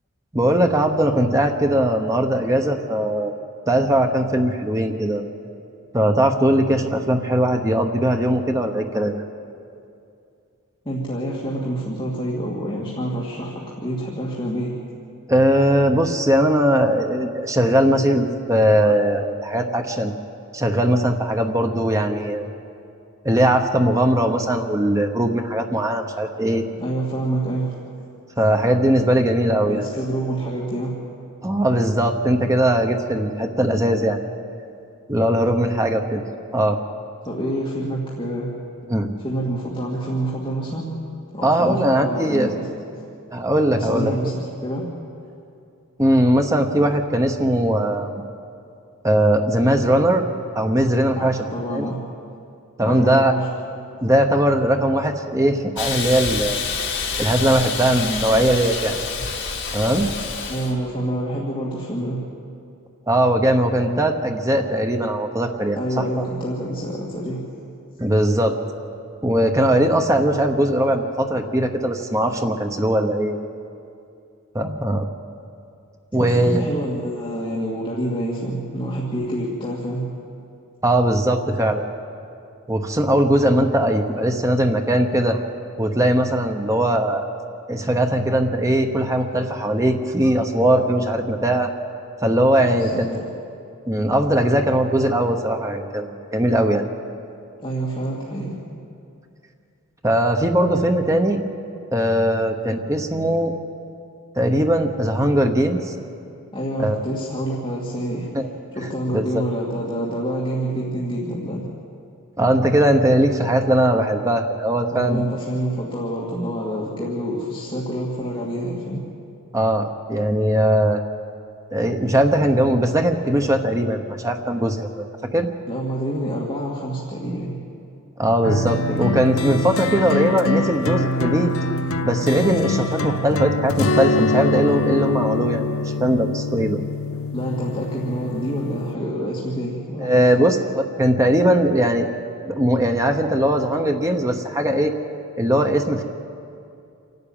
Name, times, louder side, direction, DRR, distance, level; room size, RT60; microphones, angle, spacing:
voice 1, 0.3-3.3 3.7-5.2 5.9-9.2 15.3-20.1 20.5-22.5 23.2-26.6 28.4-29.9 31.4-34.2 35.1-36.2 36.5-36.8 38.9-39.1 41.4-42.5 43.3-44.1 46.0-48.1 49.0-50.2 50.5-51.4 51.7-51.9 52.8-53.3 54.0-56.6 57.2-59.0 59.7-60.1 63.1-66.2 68.0-68.6 69.2-73.4 74.5-75.1 76.1-76.6 80.8-81.8 82.7-85.4 85.8-87.3 87.7-91.7 92.2-93.2 93.9-96.9 100.0-101.4 101.9-103.5 104.4-105.9 106.8-107.0 108.3-108.5 109.1-109.4 112.4-115.2 119.5-121.0 121.7-125.1 125.3-125.5 128.2-131.5 132.0-135.6 136.0-136.8 140.0-142.1 142.4-144.9 145.4-146.0, right 1 dB, 15° right, 5 dB, 1.0 m, -19 dB
voice 2, 10.8-14.7 26.8-27.7 29.6-30.9 37.2-38.5 39.2-40.9 41.3-42.7 43.8-44.8 51.2-52.0 52.8-53.5 60.5-62.2 65.7-67.4 76.2-80.1 92.7-93.3 97.6-98.6 106.5-108.3 108.8-111.7 114.9-119.0 125.7-127.6 137.3-140.5, right 1 dB, 20° left, -5 dB, 2.3 m, -27 dB
Hiss, 55.8-60.7, left 5 dB, 55° left, 2.6 m, -27 dB
sound 1, 128.4-138.9, left 2 dB, 75° left, 0.8 m, -24 dB
27.5 x 12.0 x 8.9 m, 2.5 s
head